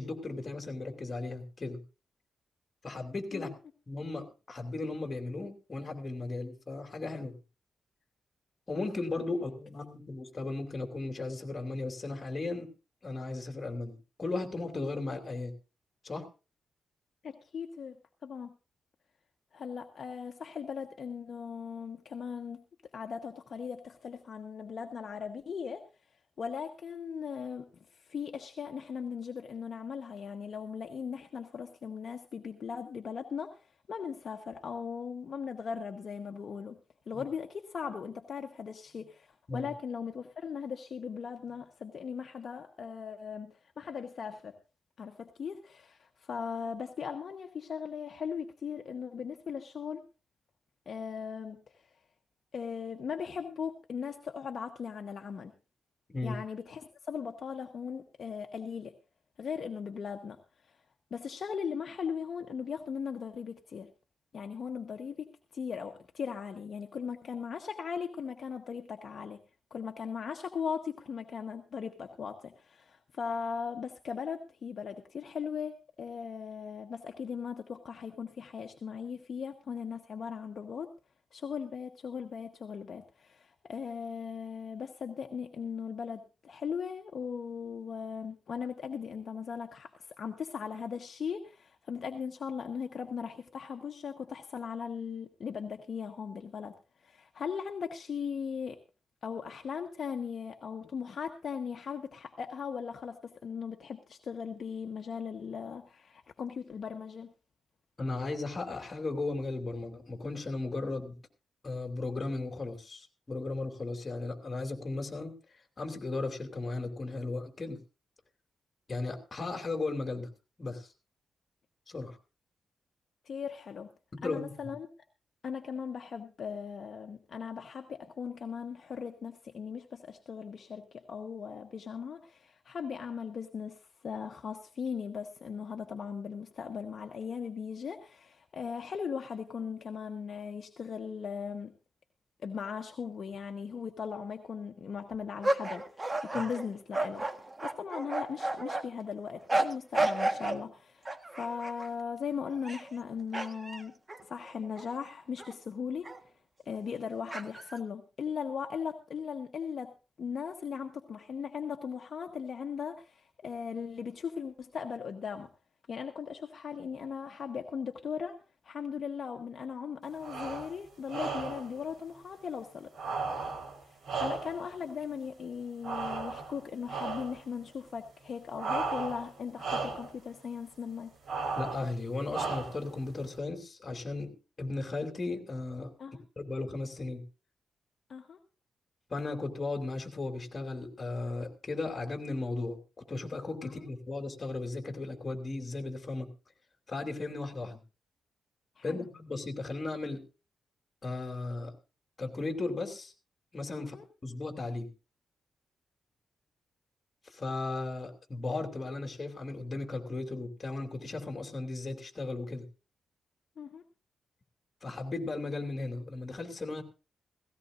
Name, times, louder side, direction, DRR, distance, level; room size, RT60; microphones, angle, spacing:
voice 1, 0.0-1.8 2.8-3.5 3.9-7.3 8.7-12.7 13.0-15.5 16.0-16.3 37.1-37.2 39.5-39.7 56.1-56.4 108.0-111.2 111.6-115.3 115.8-117.8 118.9-120.3 120.6-120.9 121.9-122.2 124.1-124.5 181.6-185.9 186.4-187.2 189.1-196.3 196.9-197.8 198.8-200.2 201.0-201.7 202.2-203.1 203.5-204.0 204.2-204.9 207.3-212.6 214.8-216.8, left 3 dB, 35° left, 4 dB, 3.2 m, -36 dB
voice 2, 17.2-18.0 18.2-18.5 19.5-22.6 22.9-25.8 26.4-36.8 37.1-44.6 45.0-50.0 50.9-51.8 52.5-55.5 56.2-58.9 59.4-60.4 60.7-60.8 61.1-63.9 64.3-69.4 69.7-80.9 81.3-96.8 97.0-98.8 99.2-107.3 123.2-123.9 124.2-124.9 125.4-141.7 142.4-147.3 147.6-153.9 154.2-156.1 156.6-159.9 160.2-165.5 165.9-172.9 173.9-181.1 186.0-186.2 188.1-188.4 193.6-193.7 198.8-199.1 203.8-204.0 213.6-213.8, left 6 dB, 60° left, 4 dB, 1.2 m, -38 dB
sound 1, 145.4-148.8 149.5-150.6 151.1-151.9 152.5-153.0 153.3-154.9 155.4-155.5 156.0-156.2 157.3-157.8, right 2 dB, 25° right, 1.5 m, -32 dB
Male Breathing Slow, 170.2-170.7 171.1-171.7 173.0-174.7 175.8-176.6 176.9-177.4 178.6-179.3 179.6-180.1 181.3-181.9 182.3-182.9, right 4 dB, 60° right, 4.7 m, -35 dB
17.0 x 17.0 x 2.6 m, 0.32 s
cardioid pair, 100°, 0 cm